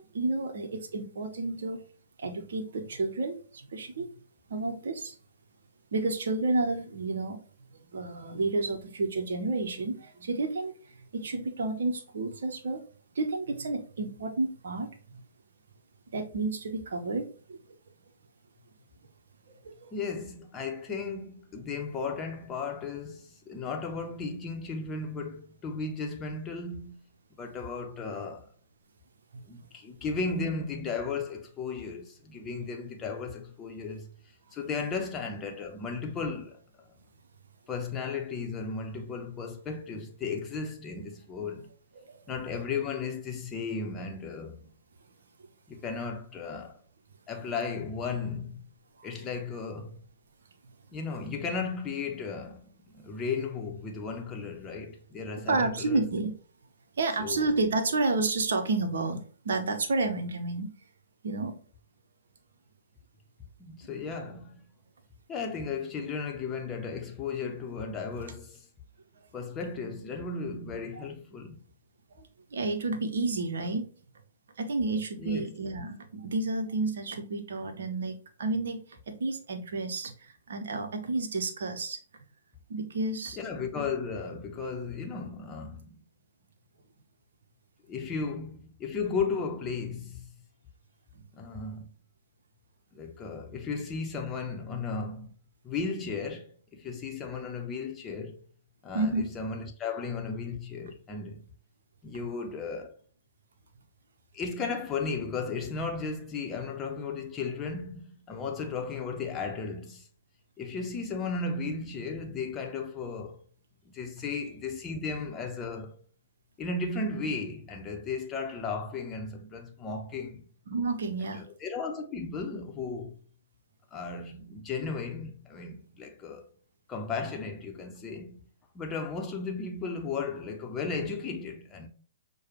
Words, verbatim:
you know, it's important to educate the children, especially about this, because children are the, you know, uh, leaders of the future generation. So, do you think it should be taught in schools as well? Do you think it's an important part that needs to be covered? Yes, I think the important part is not about teaching children but to be judgmental, but about uh, gi- giving them the diverse exposures, giving them the diverse exposures, so they understand that uh, multiple uh, personalities or multiple perspectives they exist in this world. Not everyone is the same, and uh, you cannot uh, apply one. It's like uh, you know you cannot create a rainbow with one color, right? There are Oh, seven colors. absolutely. Yeah, So absolutely. That's what I was just talking about. That that's what I meant. I mean, you know, so yeah. Yeah, I think if children are given that exposure to a diverse perspectives, that would be very helpful. yeah, it would be easy, right? I think it should be, Yes. yeah. These are the things that should be taught and like, I mean, like at least addressed and uh, at least discussed because Yeah, because uh, because you know, uh, if you if you go to a place, uh, like uh, if you see someone on a wheelchair, if you see someone on a wheelchair, uh, if Mhm. someone is traveling on a wheelchair, and you would uh, it's kind of funny because it's not just the I'm not talking about the children, I'm also talking about the adults. If you see someone on a wheelchair, they kind of uh, they say they see them as a in a different way, and uh, they start laughing and sometimes mocking. Mocking, And uh, yeah. there are also people who are genuine, I mean, like uh, compassionate, you can say. But uh, most of the people who are like well educated and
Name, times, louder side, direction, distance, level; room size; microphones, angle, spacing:
voice 1, 0.0-1.8 2.2-4.1 4.5-5.1 5.9-7.4 7.9-12.8 13.1-15.2 16.1-17.6 19.5-19.9 29.3-29.6 42.0-42.2 49.0-49.1 55.5-56.4 57.0-60.7 61.2-61.6 69.2-69.3 71.0-71.1 72.2-73.9 74.6-82.0 82.7-83.4 98.9-99.4 120.7-121.5, right 3 dB, 65° right, 0.8 m, -31 dB
voice 2, 19.9-27.0 27.4-28.5 29.5-34.1 34.5-36.9 37.7-41.7 42.3-44.7 45.7-46.8 47.3-48.6 49.0-50.0 50.9-52.6 52.9-56.0 57.2-57.5 63.6-64.7 65.3-68.7 69.3-71.6 75.2-75.5 83.4-86.0 87.9-90.3 91.3-91.9 92.9-95.3 95.6-98.4 98.8-101.5 102.0-102.9 104.3-110.1 110.6-113.4 113.9-116.0 116.6-120.4 121.2-123.2 123.9-126.5 126.9-128.4 128.7-131.9, left 4 dB, 20° left, 0.9 m, -35 dB
6.4 x 2.3 x 2.9 m
figure-of-eight pair, 120°, 0 cm